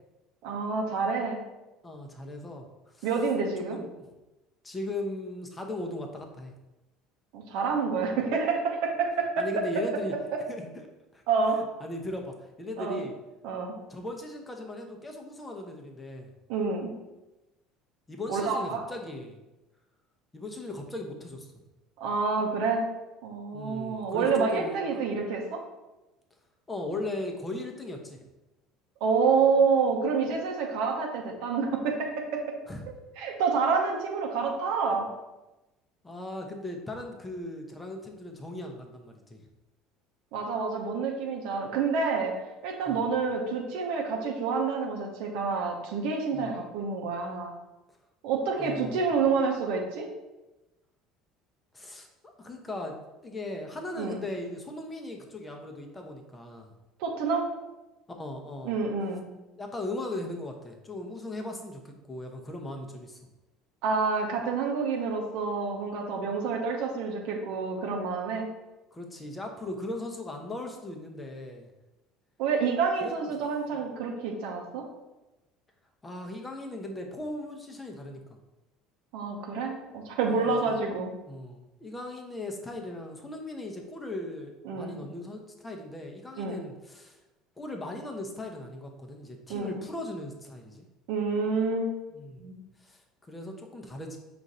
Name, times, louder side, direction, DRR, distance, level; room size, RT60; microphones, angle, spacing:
voice 1, 0.4-1.4 3.0-3.8 7.3-9.5 11.3-11.6 12.8-13.0 13.4-13.7 16.5-16.9 18.3-18.8 22.0-22.9 23.2-25.6 29.0-32.5 33.2-35.1 40.3-42.3 42.6-47.5 48.2-50.1 54.0-54.2 57.0-57.4 58.6-59.2 63.8-68.5 72.4-74.8 79.1-81.1 84.7-85.0 86.4-86.6 89.5-89.8 91.1-91.9 92.4-92.5, right 5 dB, 65° right, 1 dB, 0.8 m, -28 dB
voice 2, 1.8-2.7 2.9-3.1 3.7-3.9 4.6-6.5 9.4-10.1 10.5-10.7 11.1-11.2 11.8-13.2 13.9-16.3 18.1-19.4 20.3-21.6 23.5-25.0 26.7-28.2 32.7-32.8 36.0-39.4 42.9-43.1 46.3-46.5 48.6-49.1 51.7-52.1 52.4-53.0 53.2-56.7 58.1-58.8 59.6-63.2 68.9-71.7 73.0-73.3 76.0-78.2 80.3-80.8 81.3-87.2 87.6-90.9 92.1-92.5 92.8-93.0 93.3-94.2, left 1 dB, 20° left, 3 dB, 0.8 m, -38 dB
4.9 x 2.5 x 4.0 m, 1.0 s
hypercardioid pair, 65°, 0 cm